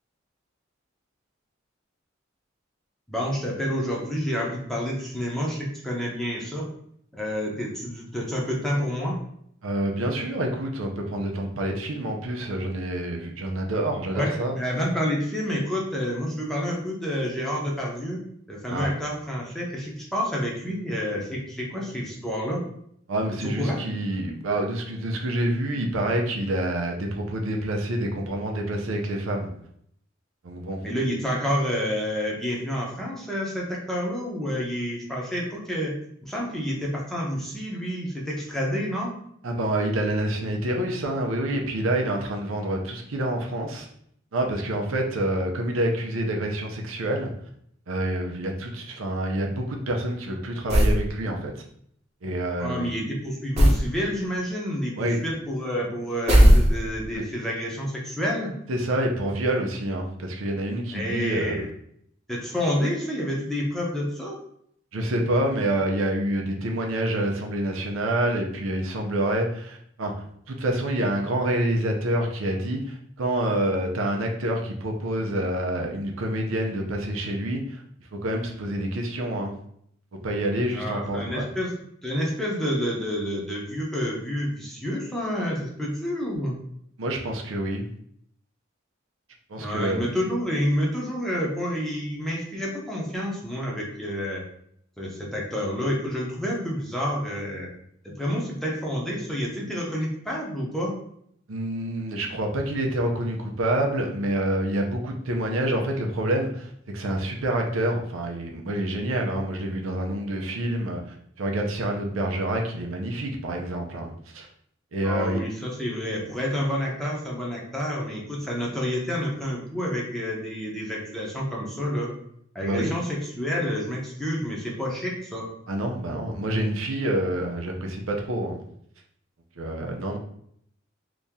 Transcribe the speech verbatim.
Bon, je t'appelle aujourd'hui, j'ai envie de parler du cinéma, je sais que tu connais bien ça. Euh, t'es-tu- t'as-tu un peu de temps pour moi? Euh, bien sûr, écoute, on peut prendre le temps de parler de films. En plus, euh, j'en ai, j'en adore, Oui. j'adore ça. Avant de parler de film, écoute, euh, moi je veux parler un peu de Gérard Depardieu, le fameux Ah, acteur français. Qu'est-ce qui se passe avec lui? Euh, c'est c'est quoi ces histoires-là? ah, mais Es-tu c'est au juste courant? qu'il, bah, de ce que, de ce que j'ai vu, il paraît qu'il a des propos déplacés, des comportements déplacés avec les femmes. Donc bon, Mais là, il est encore euh, bienvenu en France, euh, cet acteur-là? Ou euh, il est- je pensais pas que. Il me semble qu'il était parti en Russie, lui, il s'est extradé, non? ah ben, il a la nationalité russe, hein, oui, oui. Et puis là, il est en train de vendre tout ce qu'il a en France. Non, parce qu'en fait, euh, comme il est accusé d'agression sexuelle, euh, il y a tout, enfin, il y a beaucoup de personnes qui veulent plus travailler avec lui, en fait. Et Ah, euh, mais il a été poursuivi au civil, j'imagine, des ouais, poursuites pour, euh, pour euh, de- de- de- ces agressions sexuelles. c'est ça, et pour viol aussi, hein, parce qu'il y en a une qui dit, euh, Mais t'as-tu fondé ça? Y avait-tu des preuves de ça? je sais pas, mais euh, il y a eu des témoignages à l'Assemblée nationale, et puis euh, il semblerait, enfin, de toute façon, il y a un grand réalisateur qui a dit, quand tu as un acteur qui propose à une comédienne de passer chez lui, il faut quand même se poser des questions, hein. Faut pas y aller juste en Ah, c'est un pensant. espèce, c'est une espèce de, de, de, de, de vieux, euh, vieux vicieux, ça, hein? Ça se peut-tu? Ou... Moi, je pense que oui. Je pense Ouais, il que m'a toujours, il m'a toujours euh, pas, il m'inspirait pas confiance, moi, avec euh, ce- cet acteur-là. Écoute, je le trouvais un peu bizarre. euh. D'après moi, c'est peut-être fondé, ça. Y a-t-il été reconnu coupable ou pas? Hmm, je crois pas qu'il ait été reconnu coupable, mais euh, il y a beaucoup de témoignages. En fait, le problème, c'est que c'est un super acteur. Enfin, il, moi, il est génial, hein. Moi, je l'ai vu dans un nombre de films. Tu regardes Cyrano de Bergerac, il est magnifique, par exemple, hein. Et Ah euh, oui, ça c'est vrai. Pour être un bon acteur, c'est un bon acteur, mais écoute, sa notoriété en a pris un coup avec euh, des, des accusations comme ça, là. ah bah oui. Agression sexuelle, euh, je m'excuse, mais c'est pas chic, ça. Ah non, bah non. Moi, j'ai une fille, euh, j'apprécie pas trop, hein. Donc, euh, non.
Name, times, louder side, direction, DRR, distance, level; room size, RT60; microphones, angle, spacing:
voice 1, 3.1-6.7 7.1-9.2 14.1-18.2 18.5-22.6 23.4-23.8 30.8-35.9 36.2-39.1 52.6-54.9 55.2-58.5 60.9-61.7 62.3-64.4 80.7-81.7 82.0-86.5 89.6-94.4 95.0-97.7 98.0-100.9 115.0-122.1 122.5-125.5, equal, ahead, -4 dB, 0.8 m, -29 dB
voice 2, 9.6-14.6 18.7-18.9 23.1-29.5 30.4-30.8 39.4-43.9 44.3-47.3 47.9-51.6 52.2-52.9 55.0-55.2 57.1-57.2 58.7-61.6 64.9-70.1 70.5-77.8 78.1-79.5 80.2-81.5 87.0-87.9 89.5-90.0 101.5-111.0 111.4-114.5 114.9-115.4 122.6-122.9 125.7-128.6 129.6-130.2, right 1 dB, 85° right, 1 dB, 0.6 m, -27 dB
sound 1, 50.7-51.1 53.6-53.9 56.3-57.1, equal, 35° right, 1.0 m, -16 dB
2.9 x 2.7 x 3.6 m, 0.68 s
head